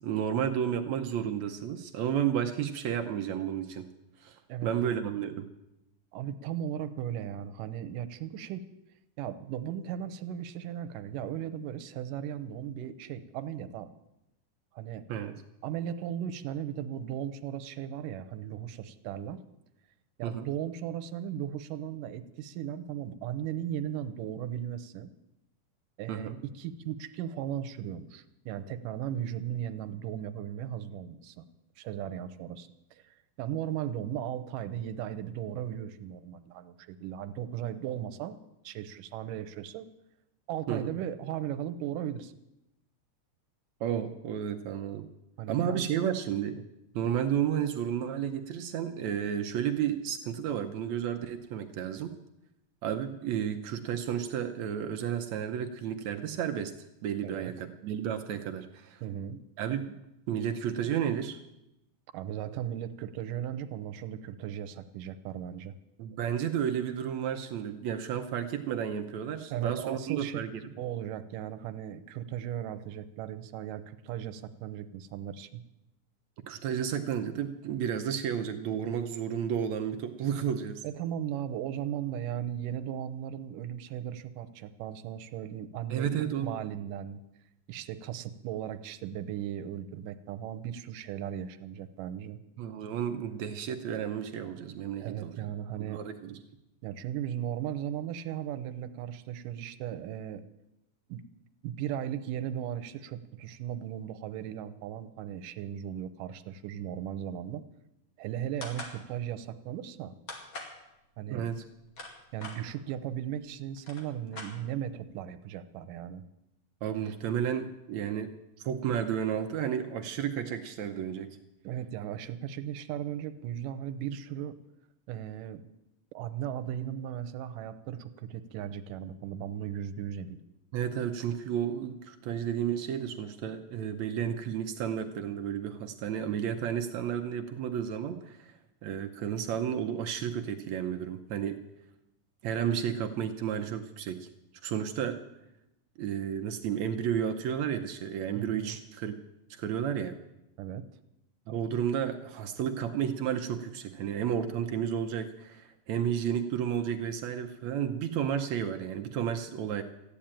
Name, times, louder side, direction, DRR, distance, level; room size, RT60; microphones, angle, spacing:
voice 1, 0.0-3.9 4.2-5.5 15.1-15.3 20.2-20.5 26.1-26.4 40.7-40.9 43.8-45.0 45.5-46.6 46.9-52.2 52.8-56.7 57.0-59.0 59.6-60.0 60.3-61.4 66.0-70.6 76.5-80.8 85.9-86.5 92.6-95.5 95.8-96.4 111.3-111.6 116.8-118.3 118.6-121.4 130.7-138.5 138.8-141.6 142.4-144.3 144.6-145.2 146.0-149.2 149.5-150.2 151.5-159.8, right 9 dB, 70° right, 6 dB, 1.9 m, -32 dB
voice 2, 4.5-4.9 6.1-8.7 9.2-13.9 14.7-15.0 15.6-19.4 20.2-25.1 26.0-31.4 31.8-38.4 38.6-39.9 40.5-42.3 45.4-45.9 57.2-57.5 59.0-59.4 62.1-65.7 69.5-70.4 70.8-75.6 80.8-87.2 87.7-92.4 95.0-96.0 96.8-100.4 101.1-101.2 101.6-107.6 108.2-110.1 111.2-111.5 112.3-116.2 121.6-124.6 125.1-125.6 126.1-130.4 148.4-148.8 150.6-150.8, right 10 dB, 90° right, 12 dB, 2.4 m, -37 dB
sound 1, 108.6-109.0 110.3-110.8 111.7-112.6 113.4-113.5 113.7-114.9, left 2 dB, 40° left, 2.9 m, -42 dB
14.5 x 10.0 x 8.8 m, 0.89 s
omnidirectional pair, 3.7 m